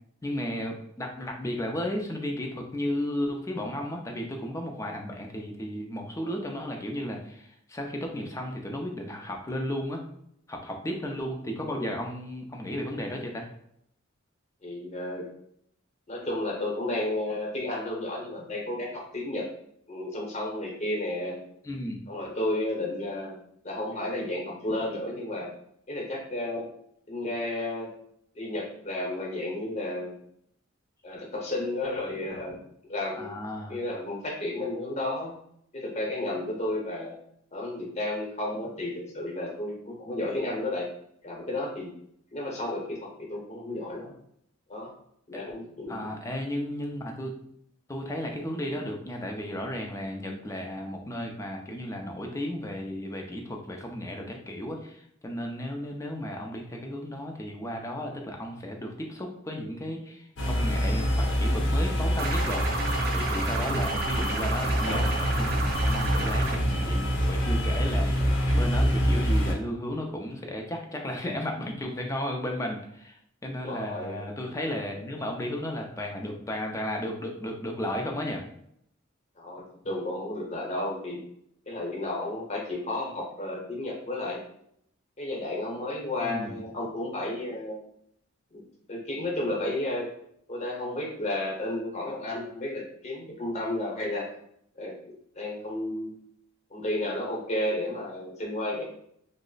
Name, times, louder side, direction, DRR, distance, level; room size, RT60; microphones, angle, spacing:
voice 1, 0.2-10.0 10.5-13.5 21.6-22.0 33.2-33.8 45.3-45.4 45.9-47.4 47.9-62.7 63.1-73.2 73.4-78.4 86.2-86.5, left 1 dB, 15° left, 2 dB, 0.4 m, -34 dB
voice 2, 14.6-15.3 16.1-19.5 19.9-21.4 22.1-23.4 23.6-25.5 25.9-26.7 27.1-27.9 28.3-30.2 31.0-32.6 32.9-33.3 33.7-35.3 35.7-37.1 37.5-40.9 41.2-41.9 42.3-44.1 44.7-44.9 45.3-46.1 73.6-74.2 79.4-81.2 81.7-84.4 85.2-87.8 88.5-88.6 88.9-90.1 90.5-94.3 94.8-95.0 95.4-96.1 96.7-98.8, left 1 dB, 35° left, -2 dB, 0.9 m, -32 dB
sound 1, 60.4-69.5, equal, 60° left, 0.7 m, -26 dB
sound 2, 62.2-66.6, right 3 dB, 50° right, 0.4 m, -32 dB
3.1 x 2.0 x 3.8 m, 0.71 s
head